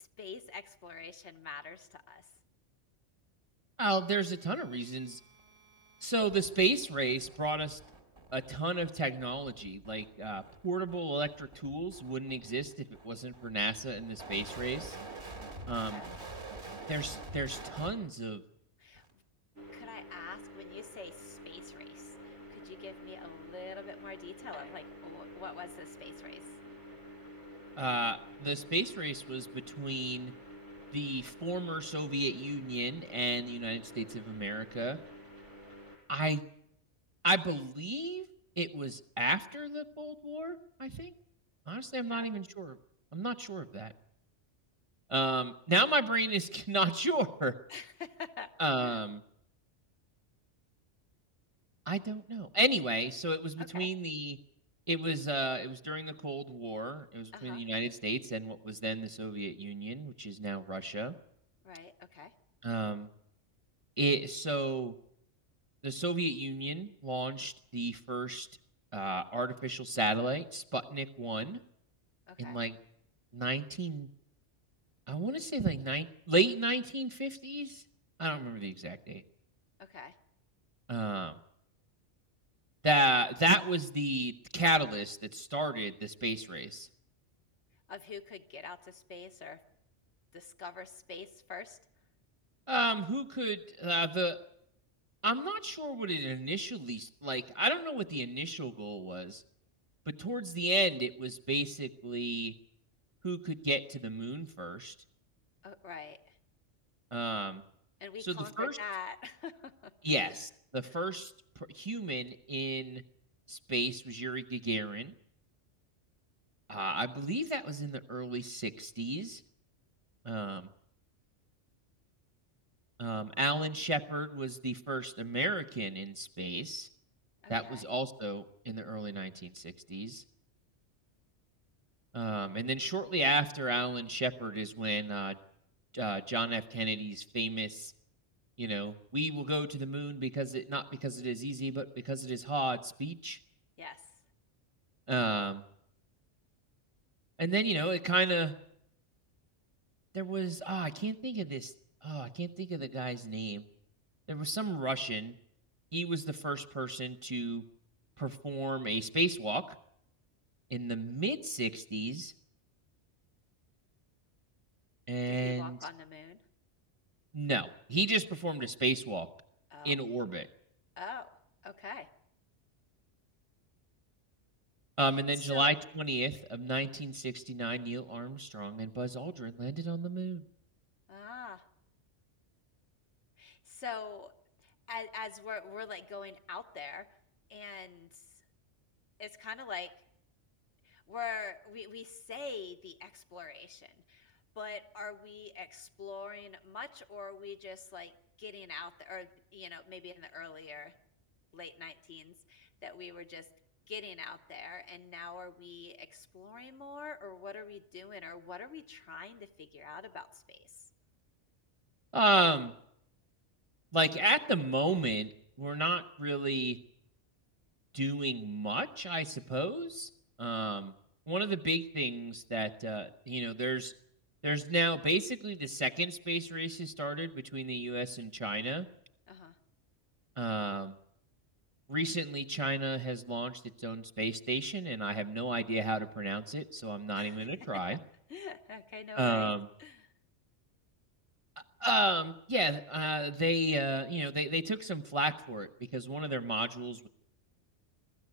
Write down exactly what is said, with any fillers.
space exploration matters to us? Oh, there's a ton of reasons. So the space race brought us a ton of technology, like uh, portable electric tools wouldn't exist if it wasn't for NASA and the space race. Um, there's there's tons of Could I ask, when you say space race, could you give me a little bit more detail of like wh- what was the space race? uh, the space race was between the former Soviet Union and the United States of America. I I believe it was after the Cold War, I think. Honestly, I'm not even sure. I'm not sure of that. Um, now my brain is not sure. Um, I don't know. Anyway, so it was Okay. between the it was uh it was during the Cold War. It was between Uh-huh. the United States and what was then the Soviet Union, which is now Russia. Right. Okay. Um, it so the Soviet Union launched the first uh, artificial satellite, Sputnik one, in Okay. like nineteen, I want to say like nine, late nineteen fifties. I don't remember the exact date. Okay. Um, that that was the catalyst that started the space race. Of who could get out to space or discover space first? Um, who could uh, the? I'm not sure what it initially s- like. I don't know what the initial goal was, but towards the end, it was basically who could get to the moon first. Oh, right. Um, And we so the conquered first, that. yes, the first pr- human in space was Yuri Gagarin. Uh, I believe that was in the early sixties. Um, um, Alan Shepard was the first American in space. That was Okay. also in the early nineteen sixties. Um, and then shortly after Alan Shepard is when uh, uh, John F. Kennedy's famous, you know, "We will go to the moon because it not because it is easy, but because it is hard" speech. Yes. Um, and then you know it kind of there was ah I can't think of this oh I can't think of the guy's name. There was some Russian. He was the first person to perform a spacewalk in the mid sixties, Did he walk and on the moon? no, he just performed a spacewalk in Oh. orbit. Oh. Okay. Um, and then July So, twentieth of nineteen sixty-nine, Neil Armstrong and Buzz Aldrin landed on the moon. ah. So as, as we're we're like going out there, and it's kind of like we're we, we say the exploration, but are we exploring much, or are we just like getting out there, or you know, maybe in the earlier late nineteens that we were just getting out there, and now are we exploring more, or what are we doing, or what are we trying to figure out about space? Um, like at the moment, we're not really doing much, I suppose. Um, one of the big things that uh, you know, there's there's now basically the second space race has started between the U S and China. Uh-huh. Um, recently, China has launched its own space station, and I have no idea how to pronounce it, so I'm not even gonna try. Okay, no worries. Um, um, yeah, uh, they uh, you know they they took some flack for it because one of their modules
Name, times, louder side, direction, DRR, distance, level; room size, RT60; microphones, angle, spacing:
voice 1, 0.0-2.3 15.9-16.1 18.8-19.0 19.7-26.4 42.1-42.3 47.7-48.5 48.8-49.0 53.6-53.9 57.3-57.6 61.6-62.3 72.3-72.6 79.8-80.1 87.9-89.6 90.3-91.8 105.6-106.4 108.0-110.3 110.8-111.0 127.4-127.9 143.8-144.0 165.3-166.4 169.7-170.0 171.0-171.3 171.6-172.1 175.4-175.7 181.1-181.6 183.4-184.3 184.6-187.1 187.5-188.2 189.2-189.9 190.8-198.1 198.4-200.9 201.5-203.5 203.9-210.7 229.3-229.6 237.1-237.5 238.3-239.5 239.8-240.1, left 5 dB, 75° left, 8 dB, 1.5 m, -45 dB
voice 2, 3.8-5.2 6.0-7.8 8.3-12.7 13.0-15.0 15.7-16.0 16.9-18.4 27.8-30.3 30.9-35.0 36.1-36.4 37.2-38.3 38.6-41.1 41.7-42.8 43.1-43.9 45.1-47.5 48.6-49.2 51.9-54.4 54.9-61.1 62.6-63.1 64.0-64.9 65.8-68.5 68.9-71.6 72.4-72.8 73.3-74.1 75.1-77.8 78.2-79.2 80.9-81.4 82.8-86.9 92.7-94.4 95.2-99.4 100.1-102.5 103.2-104.9 107.1-107.6 108.2-108.8 110.0-113.0 113.5-115.1 116.7-119.4 120.2-120.7 123.0-126.9 127.5-130.2 132.1-135.4 135.9-137.9 138.6-143.4 145.1-145.6 147.4-148.5 150.1-151.7 152.0-153.6 154.3-155.3 155.9-157.6 158.2-159.6 160.7-162.3 165.1-165.8 167.3-169.3 169.8-170.5 175.0-180.4 212.1-212.7 213.9-215.3 215.6-216.8 217.9-220.1 220.4-220.9 221.3-223.9 224.4-228.9 230.4-230.9 231.9-238.0 239.2-239.7 241.8-247.1, right 2 dB, 30° right, 8 dB, 0.9 m, -33 dB
sound 1, 3.9-17.9 19.0-19.1, right 2 dB, 65° right, 3.0 m, -48 dB
sound 2, 19.6-36.0, equal, 80° right, 5.9 m, -50 dB
22.5 x 14.0 x 9.5 m, 0.73 s
omnidirectional pair, 1.2 m